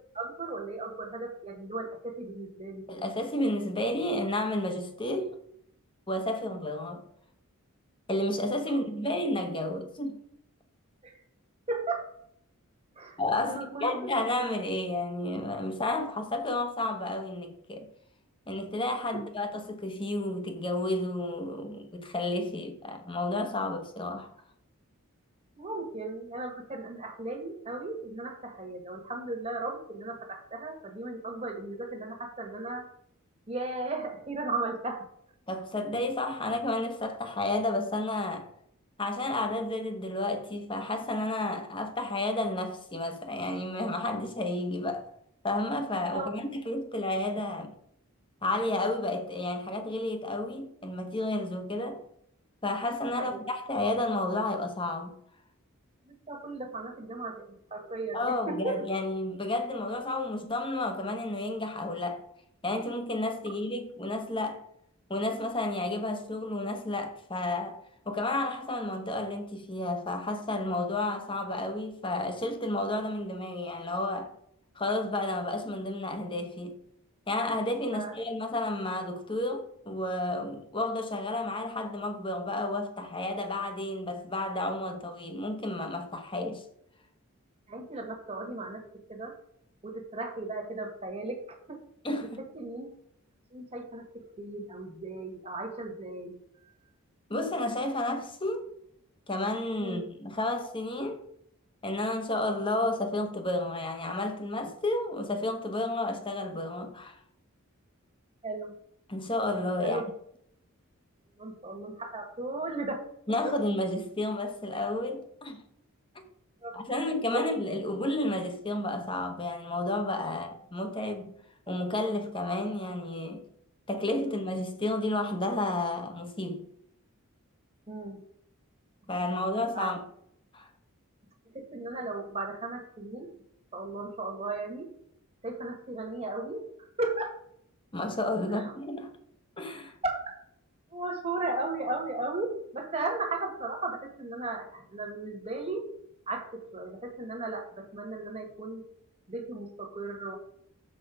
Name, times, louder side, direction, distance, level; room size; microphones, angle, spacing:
voice 1, 0.1-2.8 6.4-6.6 8.7-8.9 11.0-11.2 11.7-12.1 12.9-14.1 19.1-19.2 25.5-32.9 33.5-35.0 46.1-46.3 53.2-53.4 56.0-58.8 77.9-78.1 87.7-88.8 89.1-89.4 89.8-91.8 92.5-92.9 93.5-96.7 99.8-100.1 102.8-102.9 108.4-108.7 109.8-110.1 111.4-113.0 113.3-113.6 116.6-116.8 117.2-117.5 127.9-128.2 129.7-129.9 131.5-133.3 133.7-134.9 135.4-137.4 138.5-138.7 140.0-140.4 140.9-145.9 146.3-148.8 149.3-150.4, right 2 dB, 30° right, 1.6 m, -36 dB
voice 2, 2.9-5.3 6.1-7.0 8.1-10.2 13.2-17.9 18.5-24.3 35.5-38.5 39.0-45.0 45.4-47.7 48.4-52.0 52.6-55.2 58.1-62.2 62.6-64.6 65.1-74.3 74.7-76.8 77.3-86.6 92.0-92.4 97.3-98.7 99.3-101.2 101.8-107.2 109.1-110.0 113.3-115.6 116.7-121.3 121.7-123.4 123.9-126.6 129.1-130.0 130.5-130.7 137.9-139.1 139.6-139.9, left 1 dB, 25° left, 1.1 m, -31 dB
6.8 x 6.5 x 5.0 m
head